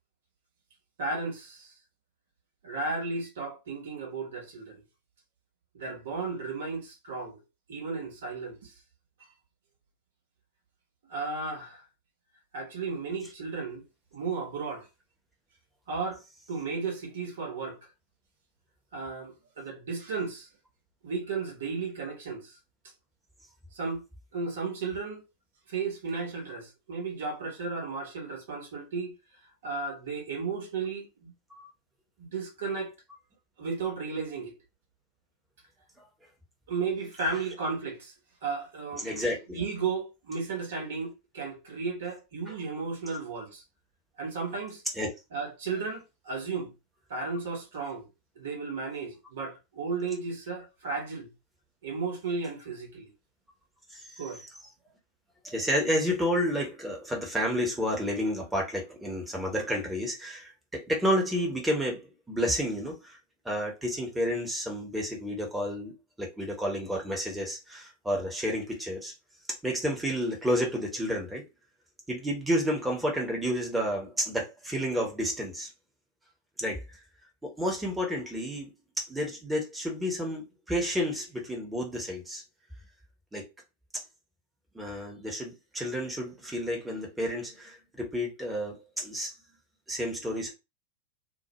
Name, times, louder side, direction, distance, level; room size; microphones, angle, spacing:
voice 1, 1.0-1.7 2.6-4.8 5.7-7.4 7.7-8.7 11.1-11.8 12.5-13.8 14.1-14.9 15.9-16.2 16.5-17.8 18.9-20.5 21.0-22.6 23.7-24.0 24.3-25.2 25.7-29.1 29.6-31.3 32.2-32.9 33.6-34.5 36.7-38.1 38.4-43.6 44.2-44.8 45.3-46.7 47.1-48.1 48.4-51.3 51.8-53.1 54.2-54.4, right 4 dB, 60° right, 0.9 m, -34 dB
voice 2, 39.0-39.6 42.5-42.6 44.9-45.1 53.9-54.5 55.4-63.2 63.4-69.1 69.6-71.5 72.1-75.7 76.6-76.8 77.4-78.7 79.0-82.4 83.3-83.5 84.7-89.3 89.9-90.5, equal, 5° right, 0.8 m, -31 dB
2.2 x 2.0 x 2.9 m
figure-of-eight pair, 90°, 0 cm